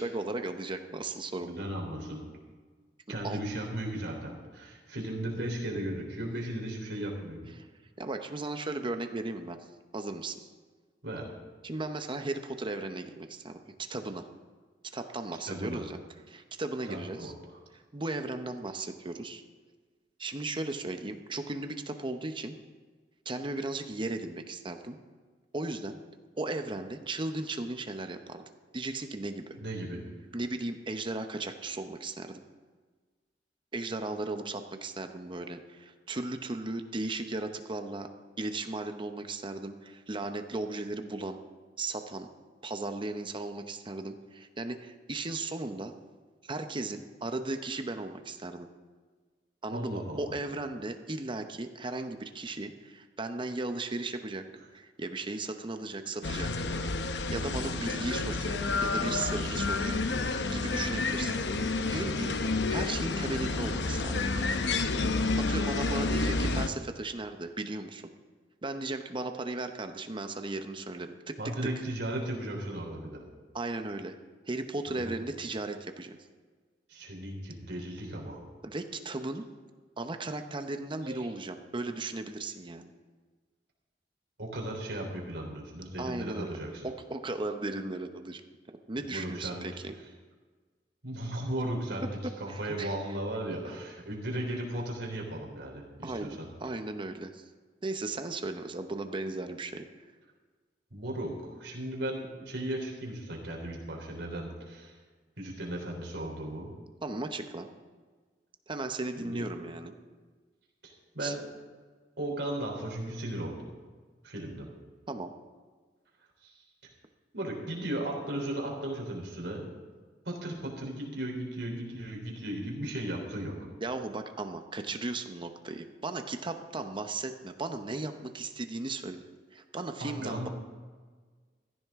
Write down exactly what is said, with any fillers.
Bıçak olarak alacak mı asıl sorun bu. Neden anlaşıldı? Kendi bir şey yapmıyor ki zaten. Filmde beş kere gözüküyor. Beşinde de hiçbir şey yapmıyor. Ya bak şimdi sana şöyle bir örnek vereyim mi ben? Hazır mısın? Ve Şimdi ben mesela Harry Potter evrenine gitmek isterdim. Kitabına. Kitaptan bahsediyoruz ya. Kitabına gireceğiz. tamam. Bu evrenden bahsediyoruz. Şimdi şöyle söyleyeyim. Çok ünlü bir kitap olduğu için kendime birazcık yer edinmek isterdim. O yüzden o evrende çılgın çılgın şeyler yapardım. Diyeceksin ki ne gibi? Ne gibi? Ne bileyim ejderha kaçakçısı olmak isterdim. Ejderhaları alıp satmak isterdim böyle. Türlü türlü değişik yaratıklarla iletişim halinde olmak isterdim. Lanetli objeleri bulan, satan, pazarlayan insan olmak isterdim. Yani işin sonunda herkesin aradığı kişi ben olmak isterdim. Anladın Allah mı? O Allah. evrende illaki herhangi bir kişi benden ya alışveriş yapacak, ya bir şeyi satın alacak, satacak, ya da bana bir bilgiyi soracak, ya da bir sırrı soracak gibi düşünebilirsin. Her şeyin temelinde olmak isterdim. Atıyorum adam bana diyecek ki felsefe taşı nerede biliyor musun? Ben diyeceğim ki bana parayı ver kardeşim ben sana yerini söylerim. Tık Bak tık direkt tık. ticaret yapacaksın orada bir de. Aynen öyle. Harry Potter evreninde ticaret yapacağız. Seninki delilik ama. Ve kitabın ana karakterlerinden biri olacağım. Öyle düşünebilirsin yani. O kadar şey yapmayı planlıyorsun. Aynen Derinlere öyle. dalacaksın. O, o kadar derinlere dalacağım. Ne Moruk düşünüyorsun sen. peki? Moruk sendeki kafaya bağımlı var ya. Direkt Harry Potter seni yapalım yani. Aynen, İstiyorsan. aynen öyle. Neyse sen söyle mesela buna benzer bir şey. Moruk. Şimdi ben şeyi açıklayayım istiyorsan kendim ilk başta. Neden Yüzüklerin Efendisi olduğumu. Tamam açıkla. Hemen seni dinliyorum yani. Ben o Gandalf'a çünkü sinir oldum filmden. Tamam. Moruk gidiyor atların üstüne atlamış atın üstüne. Patır patır gidiyor gidiyor gidiyor gidiyor gidiyor bir şey yaptığı yok. Yahu bak ama kaçırıyorsun noktayı. Bana kitaptan bahsetme. Bana ne yapmak istediğini söyle. Bana filmden Kanka bak.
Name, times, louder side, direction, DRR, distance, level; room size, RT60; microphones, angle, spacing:
voice 1, 0.0-1.6 3.2-3.4 7.6-7.7 8.0-9.6 9.9-10.5 11.6-14.3 14.9-16.0 16.3-17.3 17.9-19.4 20.2-22.6 23.2-25.0 25.5-26.0 26.4-28.4 28.7-29.5 30.3-32.4 33.7-38.1 38.4-41.4 41.8-42.3 42.6-45.9 46.4-48.7 49.6-54.4 54.7-56.7 57.2-60.0 60.5-61.3 61.9-62.4 62.7-64.6 65.4-68.0 68.6-71.4 73.5-74.1 74.5-76.2 78.6-79.4 80.0-82.9 86.0-86.5 86.8-88.4 88.9-89.9 92.5-92.9 96.0-97.4 97.8-99.9 107.0-107.7 108.7-109.9 111.2-111.3 115.1-115.3 123.8-129.2 129.5-130.5, right 2 dB, 30° right, 7 dB, 0.8 m, -36 dB
voice 2, 1.4-2.3 3.1-7.5 11.0-11.3 15.5-15.8 16.9-17.6 29.6-30.1 49.7-50.4 71.4-73.2 74.9-75.1 76.9-78.4 81.0-81.3 84.4-86.9 89.1-89.8 91.0-96.5 100.9-105.0 105.4-106.7 109.2-109.5 110.8-111.4 112.2-113.6 114.2-114.7 116.4-116.6 117.3-119.7 120.2-123.6 130.0-130.5, right 1 dB, 85° right, 0 dB, 3.6 m, -36 dB
sound 1, 56.2-66.7, left 3 dB, 80° left, 0.8 m, -30 dB
16.0 x 14.0 x 3.6 m, 1.4 s
head